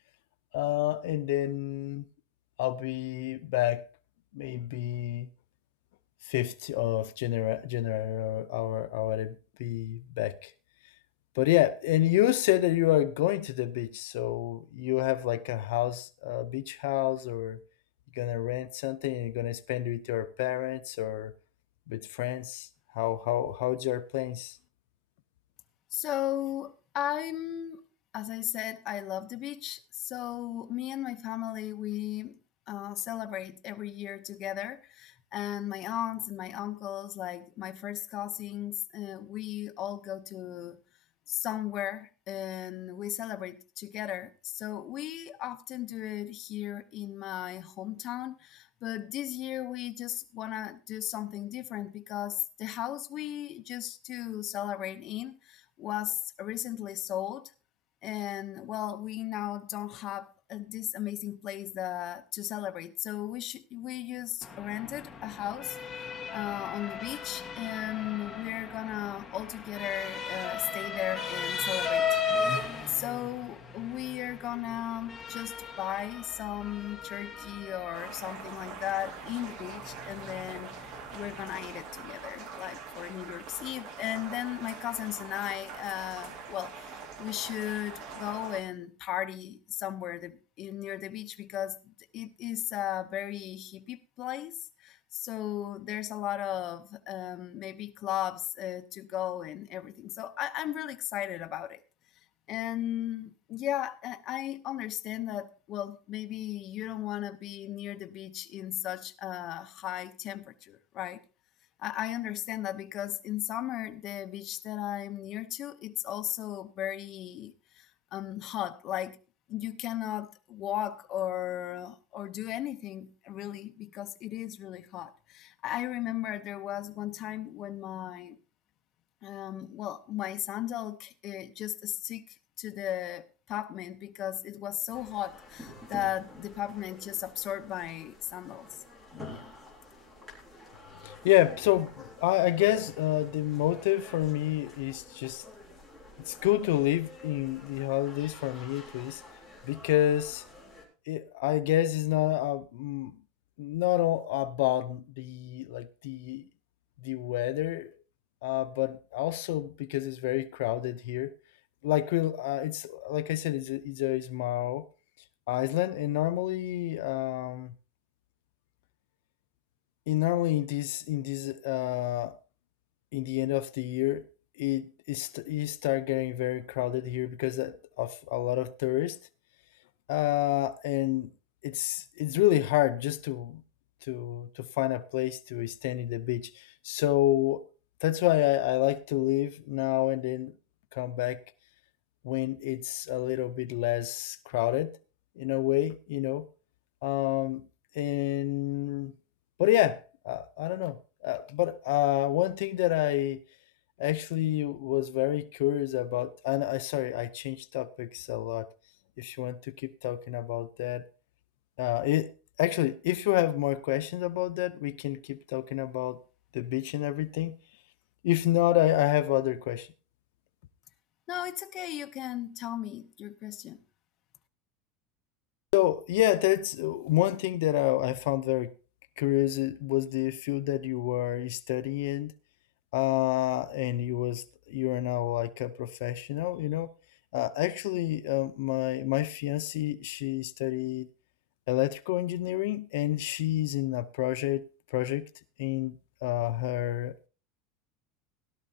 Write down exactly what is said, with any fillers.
Uh, and then I'll be back maybe fifth of January. January, I'll, I'll already be back. But yeah, and you said that you are going to the beach, so you have like a house, a beach house, or you're gonna rent something and you're gonna spend with your parents or with friends. How how how's your plans? So I'm, as I said, I love the beach. So me and my family, we uh, celebrate every year together. And my aunts and my uncles, like my first cousins, uh, we all go to somewhere and we celebrate together. So we often do it here in my hometown, but this year we just want to do something different because the house we just to celebrate in was recently sold, and well, we now don't have uh, this amazing place that, to celebrate, so we should we just rented a house uh, on the beach, and we're gonna all together uh, stay there and celebrate. So we are gonna just buy some turkey or something like that in the beach, and then we're gonna eat it together, like for New Year's Eve. And then my cousins and I, uh, well, we should go and party somewhere the, in, near the beach because it is a very hippie place. So there's a lot of um, maybe clubs uh, to go and everything. So I, I'm really excited about it. And yeah, I I understand that, well, maybe you don't want to be near the beach in such a high temperature, right? I I understand that because in summer, the beach that I'm near to, it's also very um, hot. Like you cannot walk or or do anything really because it is really hot. I remember there was one time when my um, well, my sandal uh, just stick to the pavement because it was so hot that the pavement just absorbed my sandals. Yeah. Yeah, so I, I guess uh, the motive for me is just it's cool to live in the holidays for me at least because it, I guess it's not uh, mm, not all about the like the the weather, uh, but also because it's very crowded here. Like we'll, uh, it's like I said, it's a, it's a small island, and normally um, in normally in this in this uh, in the end of the year it is it start getting very crowded here because of a lot of tourists, uh, and it's it's really hard just to to to find a place to stand in the beach. So that's why I, I like to leave now and then come back when it's a little bit less crowded in a way, you know. Um, and but yeah, uh, I don't know. Uh, but uh, one thing that I actually was very curious about, and I sorry, I changed topics a lot. If you want to keep talking about that, uh, it actually, if you have more questions about that, we can keep talking about the beach and everything. If not, I, I have other questions. No, it's okay. You can tell me your question. So yeah, that's uh, one thing that I, I found very curious was the field that you were studying, uh, and you was you are now like a professional. You know, uh, actually, uh, my my fiance she studied electrical engineering, and she's in a project project in uh, her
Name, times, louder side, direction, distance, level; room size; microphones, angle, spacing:
voice 1, 0.5-2.0 2.6-3.9 4.3-5.3 6.2-9.3 9.6-10.5 11.4-17.6 18.1-21.3 21.9-22.7 22.9-24.6 141.0-141.9 142.2-145.4 146.3-149.2 149.7-150.4 151.1-153.1 153.6-156.4 157.0-157.9 158.4-161.3 161.8-164.8 165.5-167.7 170.1-172.4 173.1-174.2 174.6-179.2 180.1-181.3 181.6-183.6 184.0-187.6 188.0-190.5 190.9-191.4 192.2-194.9 195.4-196.5 197.0-197.6 197.9-199.1 199.6-203.4 204.0-208.7 209.2-211.0 211.8-212.3 212.6-216.2 216.5-217.5 218.2-219.9 225.7-228.7 229.2-232.3 232.9-236.9 237.3-241.1 241.7-244.6 244.9-245.3 245.6-247.3, left 15 dB, 80° left, 0.5 m, -28 dB
voice 2, 25.9-27.8 28.1-32.4 32.7-40.8 41.3-57.5 58.0-66.1 66.3-101.8 102.5-111.2 111.8-119.2 119.5-128.4 129.2-138.7 139.1-139.5 221.3-223.8, left 13 dB, 35° left, 0.8 m, -36 dB
Motor vehicle (road) / Siren, 64.4-81.8, left 6 dB, 15° left, 1.4 m, -37 dB
sound 1, 77.9-88.6, right 5 dB, 45° right, 1.9 m, -44 dB
sound 2, 134.9-150.8, left 2 dB, 5° right, 3.3 m, -49 dB
17.0 x 12.0 x 2.8 m
cardioid pair, 175°, 0 cm